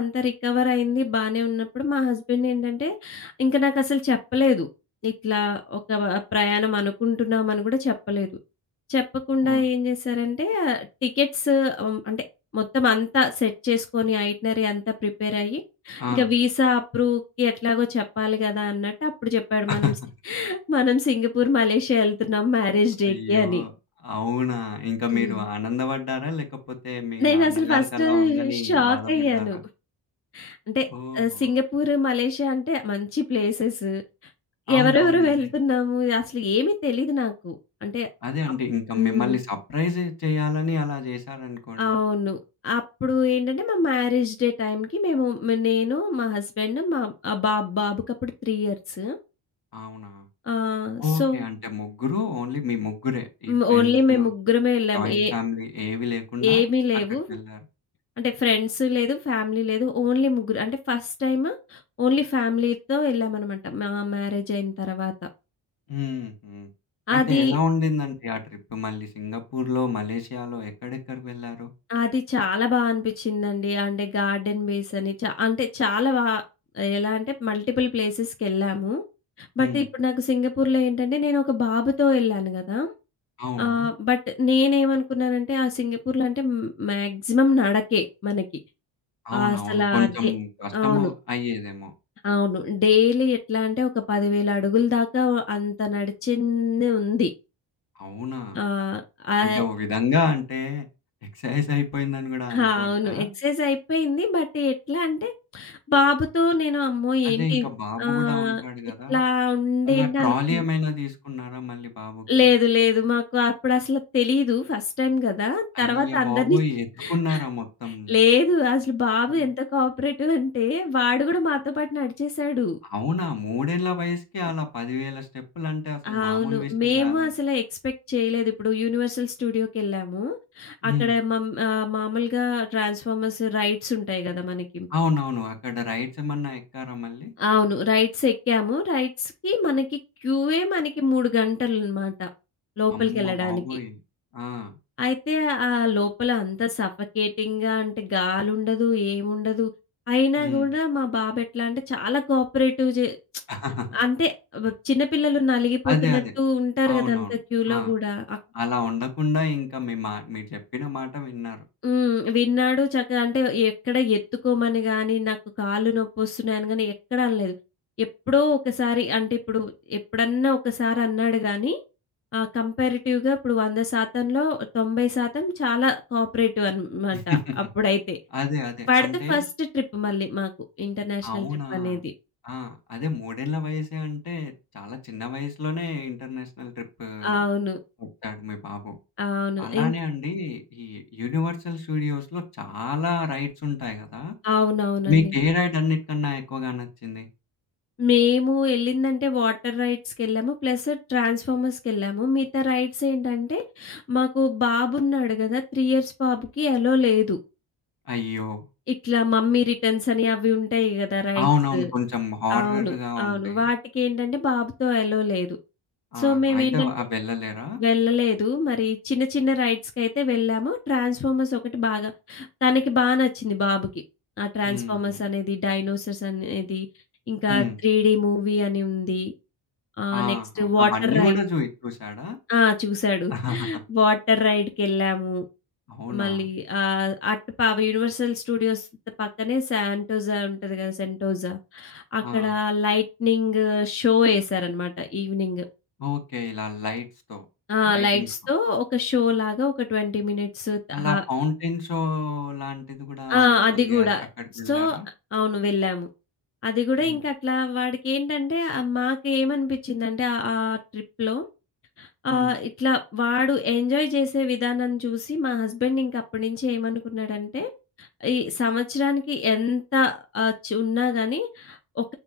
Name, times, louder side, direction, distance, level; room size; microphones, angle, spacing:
voice 1, 0.0-4.7 5.0-8.3 8.9-12.2 12.5-19.9 20.3-23.6 25.1-25.4 27.2-29.6 30.3-30.9 31.1-34.0 34.7-38.1 38.9-39.4 41.8-42.4 42.6-49.2 50.5-51.5 53.5-55.3 56.4-57.4 58.2-65.1 67.1-67.6 71.9-76.4 76.7-79.0 79.4-82.9 83.6-88.5 89.3-90.3 90.7-91.1 92.2-97.3 98.5-99.6 102.5-107.7 108.0-108.6 109.1-110.6 112.3-116.6 117.0-117.4 117.9-122.8 126.0-134.9 137.4-142.3 142.8-143.8 145.0-149.7 150.1-153.2 153.9-158.4 161.8-167.5 168.0-171.8 172.3-178.2 178.9-180.5 180.8-182.0 187.2-187.8 189.2-189.9 194.4-195.3 198.0-207.4 208.9-211.9 212.5-215.6 216.2-216.9 217.8-223.9 224.4-226.9 227.3-229.3 230.0-231.4 232.5-235.4 236.1-238.9 239.2-245.7 247.7-251.2 253.3-254.3 254.6-255.0 255.3-256.1 256.6-261.5 262.0-267.7 268.0-272.1, left 5 dB, 30° left, 0.5 m, -23 dB
voice 2, 19.7-20.1 23.0-23.7 24.0-29.6 30.9-31.6 34.7-35.5 38.2-41.9 49.7-50.3 51.0-54.3 54.9-56.7 57.3-57.6 65.9-66.7 67.1-71.7 79.6-79.9 83.4-83.9 89.2-91.9 98.0-98.6 99.4-100.9 101.3-103.3 107.2-109.2 109.9-112.5 115.7-118.1 119.3-119.4 122.9-127.3 130.8-131.1 134.9-137.3 142.9-144.0 144.3-144.7 150.4-150.7 153.5-154.0 155.8-156.3 156.8-157.4 157.7-157.9 158.5-161.6 177.1-177.5 178.3-179.4 181.2-182.0 182.4-187.4 188.0-189.0 189.6-194.3 195.1-197.3 208.1-208.7 211.4-213.7 216.1-217.8 224.6-225.2 227.5-227.8 230.1-232.4 233.3-233.8 235.9-236.5 242.2-242.5 246.0-247.4 247.9-248.3 250.9-254.1 254.6-255.1 257.0-257.2 262.3-262.5, left 6 dB, 50° left, 1.1 m, -28 dB
5.7 x 3.5 x 2.3 m
cardioid pair, 70°, 46 cm